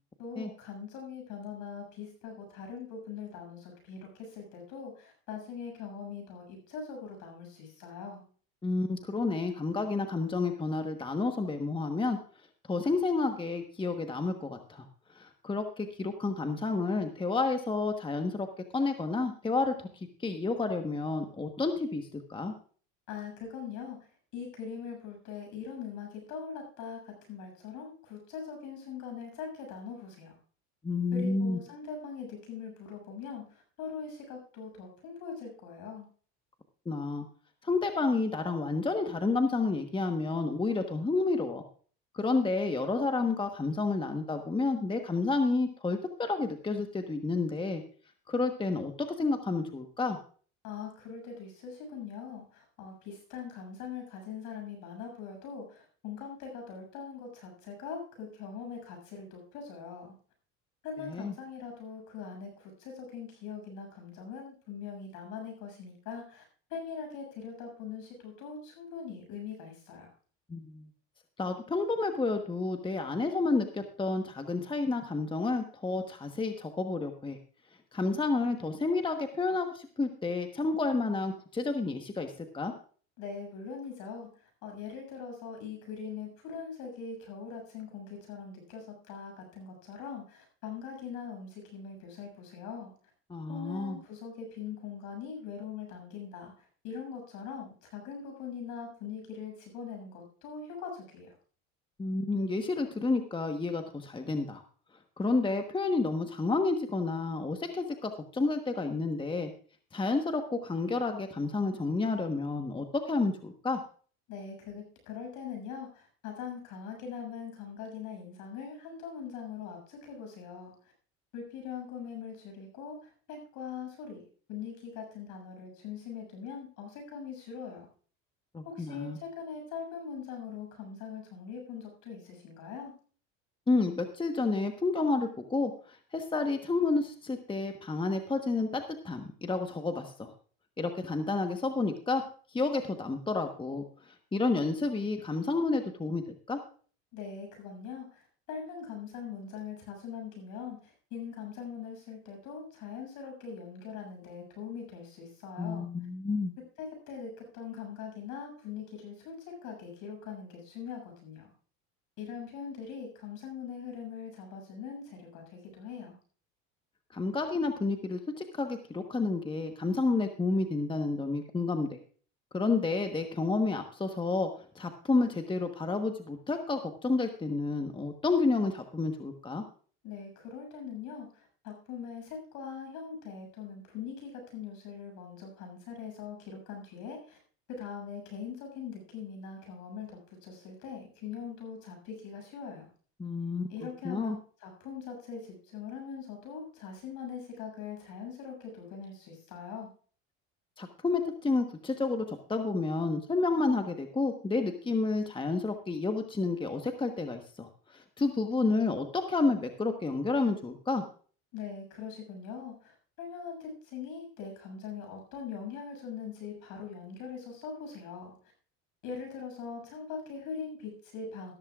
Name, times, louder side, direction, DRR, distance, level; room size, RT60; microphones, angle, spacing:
voice 1, 0.2-8.2 23.1-30.3 31.1-36.1 50.6-60.1 60.8-66.4 66.7-70.1 83.2-84.3 84.6-92.9 93.5-101.4 114.3-120.9 121.3-124.2 124.5-127.9 128.6-132.9 147.1-155.9 156.8-161.5 162.2-166.2 180.0-187.4 187.7-192.9 193.7-194.3 194.6-199.9 211.5-218.5 219.0-221.5, left 6 dB, 70° left, 3 dB, 7.0 m, -42 dB
voice 2, 8.6-12.2 12.7-14.9 15.1-18.5 18.7-22.5 30.8-31.6 36.8-37.2 37.6-41.6 42.1-47.8 48.3-50.2 61.0-61.3 70.5-70.9 71.4-77.4 77.9-82.7 93.3-94.0 102.0-104.6 105.2-109.5 109.9-113.8 128.5-129.2 133.7-140.3 140.8-142.2 142.5-146.2 146.5-146.6 155.6-156.5 167.1-171.9 172.5-174.5 174.7-179.6 193.2-193.7 194.0-194.4 200.8-211.0, left 3 dB, 15° left, 6 dB, 1.2 m, -30 dB
14.0 x 13.5 x 2.4 m, 0.43 s
supercardioid pair, 95°, 32 cm